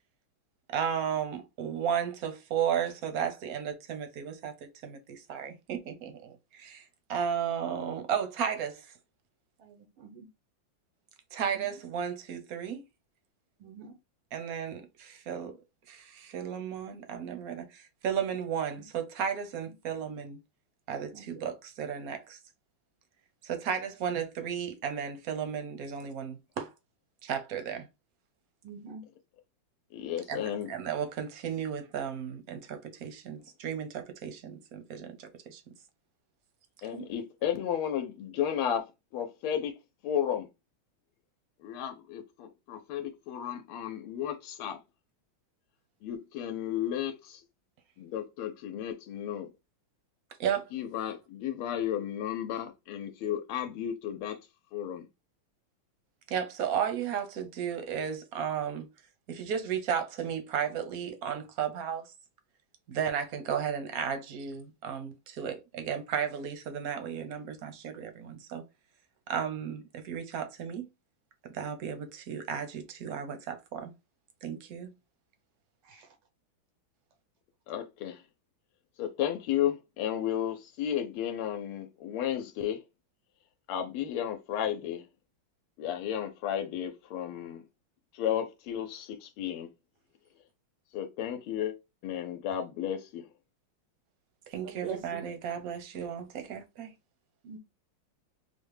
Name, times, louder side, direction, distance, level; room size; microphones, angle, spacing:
voice 1, 0.7-4.5 4.8-6.8 7.1-8.8 11.3-12.8 14.3-15.6 15.9-20.4 20.9-22.4 23.4-26.7 27.2-27.9 30.3-35.6 36.9-37.1 50.4-50.6 56.3-58.9 59.3-62.1 62.9-68.6 69.3-70.9 71.4-73.9 74.4-74.9 94.5-96.9, right 8 dB, 60° right, 0.9 m, -34 dB
voice 2, 9.6-10.3 11.5-11.7 13.6-14.0 18.8-18.9 21.1-21.5 28.6-29.0 75.8-76.1 94.6-95.2 97.4-97.6, right 6 dB, 90° right, 1.6 m, -44 dB
voice 3, 29.9-30.7 36.8-38.9 39.1-39.7 40.0-40.5 41.6-44.8 46.0-47.4 48.0-49.5 50.7-54.4 54.7-55.1 77.7-78.2 79.0-82.8 83.7-85.0 85.8-87.6 88.1-89.7 90.9-91.7 92.0-93.2, left 10 dB, 85° left, 1.5 m, -33 dB
5.1 x 2.1 x 3.1 m
omnidirectional pair, 2.3 m